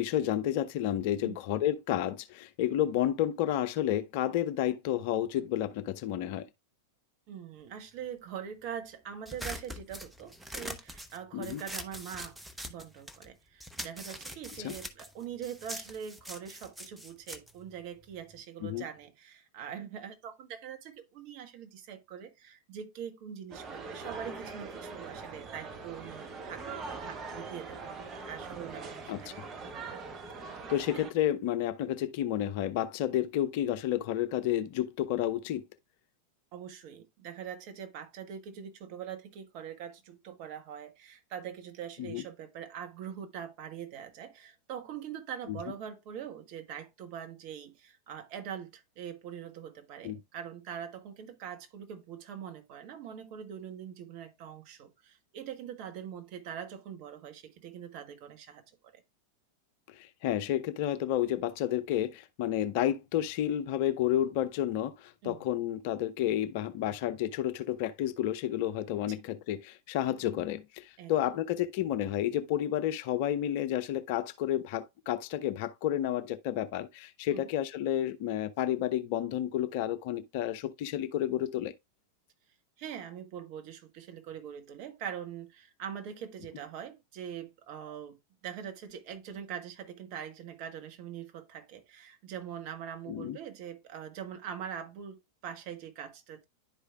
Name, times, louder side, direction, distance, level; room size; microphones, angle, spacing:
voice 1, 0.0-6.5 11.3-11.6 14.6-14.7 18.6-18.9 29.1-29.2 30.7-35.6 42.0-42.2 45.5-45.6 50.0-50.2 60.0-81.7 93.1-93.4, left 12 dB, 45° left, 0.6 m, -31 dB
voice 2, 7.3-12.4 12.6-27.8 28.2-29.3 36.5-59.0 65.2-65.5 71.0-71.1 77.3-77.5 82.8-88.2 88.4-96.4, right 8 dB, 45° right, 1.3 m, -43 dB
sound 1, 9.3-13.3 13.6-18.4, equal, 5° right, 1.0 m, -43 dB
sound 2, 23.5-31.1, right 4 dB, 30° right, 1.0 m, -42 dB
10.5 x 4.9 x 2.4 m
figure-of-eight pair, 90°, 0 cm